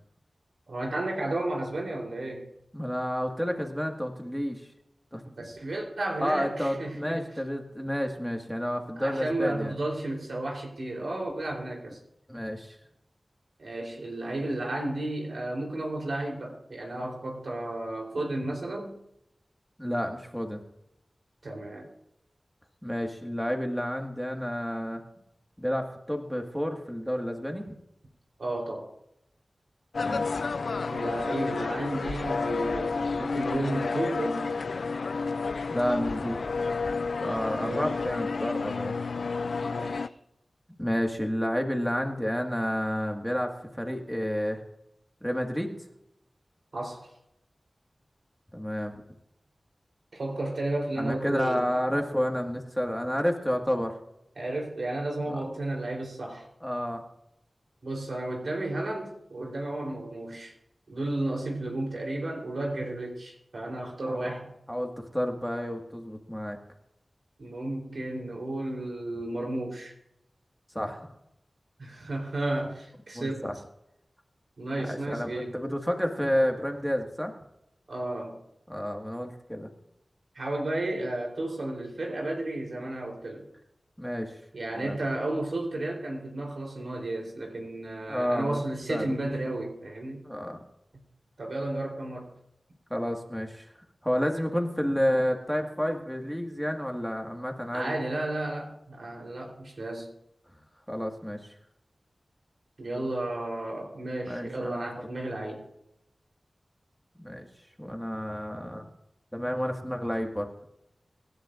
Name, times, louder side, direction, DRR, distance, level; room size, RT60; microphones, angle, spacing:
voice 1, 0.7-2.4 5.4-7.2 9.0-12.0 13.6-19.0 21.4-21.9 28.4-28.9 30.9-34.5 37.6-37.9 39.6-40.1 46.7-47.1 50.1-51.7 54.4-56.5 57.8-60.5 60.9-64.5 67.4-69.9 71.8-73.5 74.6-75.6 77.9-78.4 80.4-83.5 84.5-90.2 91.4-92.3 97.7-100.1 102.8-105.6, right 1 dB, 85° right, 0 dB, 3.6 m, -33 dB
voice 2, 2.7-4.6 5.1-5.3 6.2-9.7 12.3-12.7 19.8-20.6 22.8-25.0 25.6-27.7 30.0-30.6 35.7-36.4 37.2-38.9 40.8-44.6 45.2-45.7 48.5-48.9 51.0-53.9 55.3-55.4 56.6-57.0 64.1-64.3 64.7-66.6 70.7-71.1 73.1-73.5 74.9-77.3 78.7-79.7 84.0-84.3 84.7-85.0 88.1-88.6 88.9-89.1 90.2-90.6 92.9-93.7 94.0-97.9 100.9-101.4 104.3-105.1 107.2-107.5 107.8-108.9 109.3-110.5, equal, ahead, 2 dB, 1.8 m, -30 dB
Piazza San Marcos Ambience Bells Crowd Construction, 29.9-40.1, left 4 dB, 85° left, 0.3 m, -30 dB
25.5 x 11.0 x 2.5 m, 0.82 s
wide cardioid pair, 55°, 0 cm